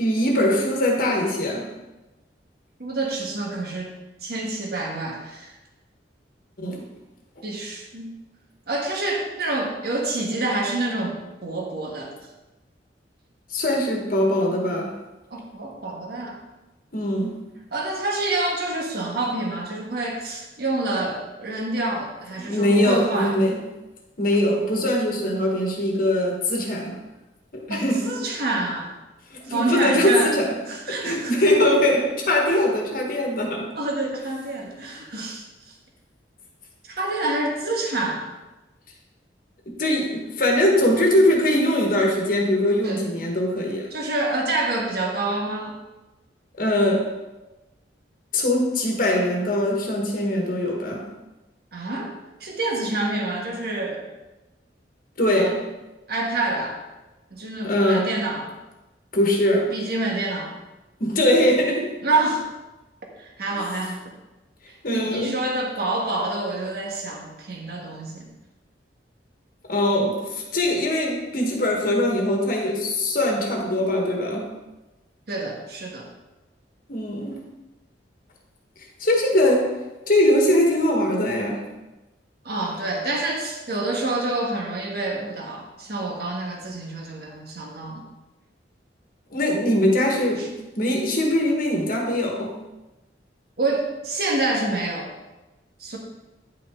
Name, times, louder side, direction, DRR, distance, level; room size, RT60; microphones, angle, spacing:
voice 1, 0.0-1.7 6.6-6.8 13.5-14.9 16.9-17.4 22.4-23.6 24.2-27.0 27.5-28.0 29.3-30.5 30.9-33.7 39.8-43.9 46.6-47.1 48.3-51.0 55.2-55.6 57.6-58.1 59.1-59.7 61.0-61.9 63.5-63.6 64.8-65.3 69.7-74.5 76.9-77.4 79.0-79.8 80.1-81.6 89.3-92.5, left 1 dB, 50° left, 0 dB, 1.3 m, -22 dB
voice 2, 2.8-3.9 4.2-5.5 7.4-8.1 8.7-12.1 15.3-16.4 17.7-23.3 27.7-28.9 29.5-30.3 30.7-31.4 33.8-35.4 36.8-38.3 42.8-43.3 43.9-45.8 51.7-52.1 52.4-54.0 55.3-55.5 56.1-56.8 57.3-58.5 59.7-60.5 62.0-62.5 63.2-64.0 64.9-68.3 75.3-76.0 82.4-88.0 90.4-90.5 93.6-95.1 95.8-96.0, right 2 dB, 60° right, 0 dB, 1.4 m, -27 dB
9.7 x 5.7 x 3.7 m, 1.1 s
head